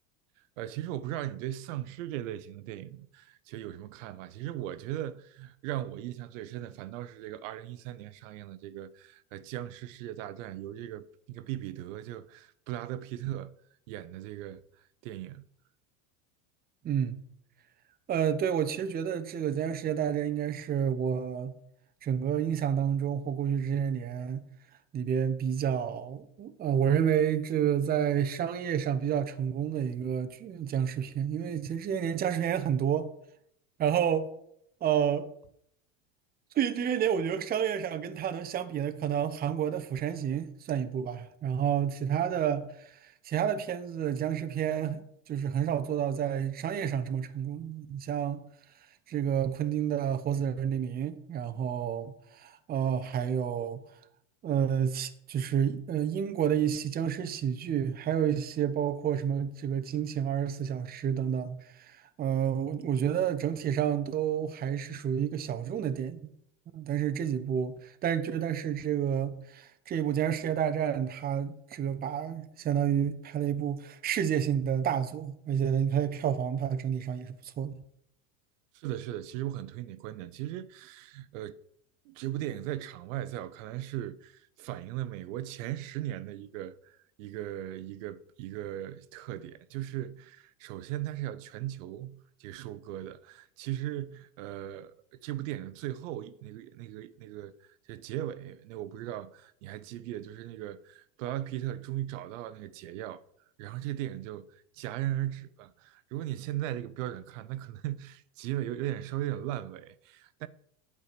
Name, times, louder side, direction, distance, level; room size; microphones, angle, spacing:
voice 1, 0.6-13.6 13.9-14.6 15.0-15.5 78.7-81.6 82.1-94.9 95.2-97.5 97.9-103.2 103.6-110.5, right 13 dB, 75° right, 0.6 m, -38 dB
voice 2, 16.8-17.2 18.1-21.6 22.0-24.4 24.9-33.1 33.8-34.3 34.8-35.3 36.5-48.4 49.1-53.8 54.4-66.2 66.7-77.7, right 8 dB, 25° right, 0.7 m, -30 dB
8.4 x 4.7 x 6.7 m
supercardioid pair, 130°, 39 cm